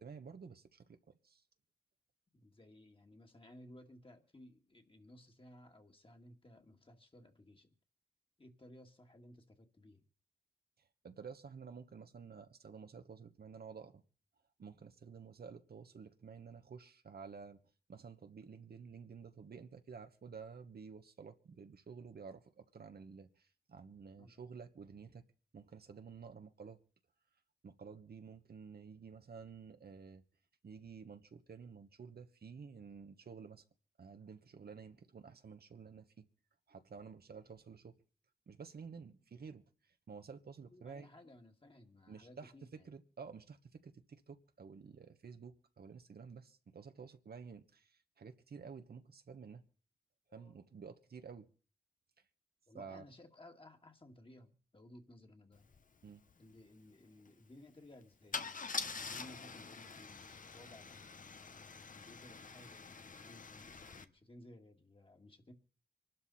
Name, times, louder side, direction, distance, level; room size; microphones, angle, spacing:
voice 1, 0.0-1.4 10.8-14.0 14.6-17.6 17.9-25.2 25.5-26.8 27.6-30.2 30.6-33.6 34.0-36.3 36.7-37.9 38.5-41.1 42.1-42.5 42.8-49.6 50.3-51.5 52.7-53.0 56.0-56.2, right 5 dB, 65° right, 1.2 m, -52 dB
voice 2, 2.3-7.7 8.4-10.0 24.2-24.4 40.7-42.9 50.3-50.6 52.7-55.7 56.3-65.5, left 1 dB, 30° left, 2.3 m, -59 dB
Car / Engine starting / Idling, 55.7-55.8 56.1-56.3 58.3-64.0, left 5 dB, 50° left, 1.0 m, -45 dB
24.0 x 12.0 x 4.3 m
cardioid pair, 60°, 17 cm